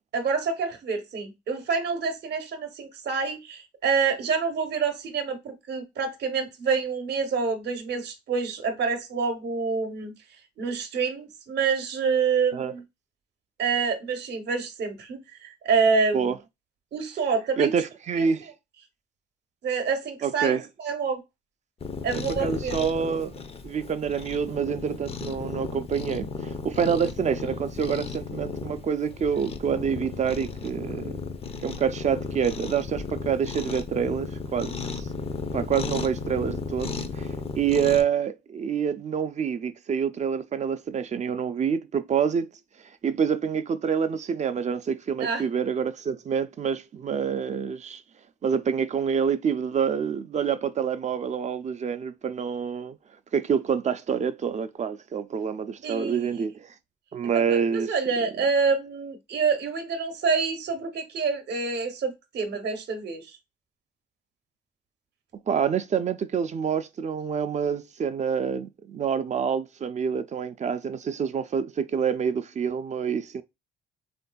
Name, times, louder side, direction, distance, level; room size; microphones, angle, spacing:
voice 1, 0.1-10.1 10.6-12.8 13.6-16.3 16.9-17.7 18.1-18.3 19.6-21.2 22.0-22.7 45.2-45.5 55.8-56.4 57.3-63.4, right 5 dB, 55° right, 0.8 m, -27 dB
voice 2, 17.6-18.5 20.2-20.6 22.1-23.3 23.6-31.2 31.6-35.1 35.5-42.5 43.0-48.0 48.4-53.0 53.3-56.7 57.1-57.9 65.5-73.4, right 7 dB, 35° right, 0.4 m, -27 dB
Cat, 21.8-38.0, left 4 dB, 30° left, 0.4 m, -35 dB
3.2 x 2.6 x 2.2 m
cardioid pair, 90°, 20 cm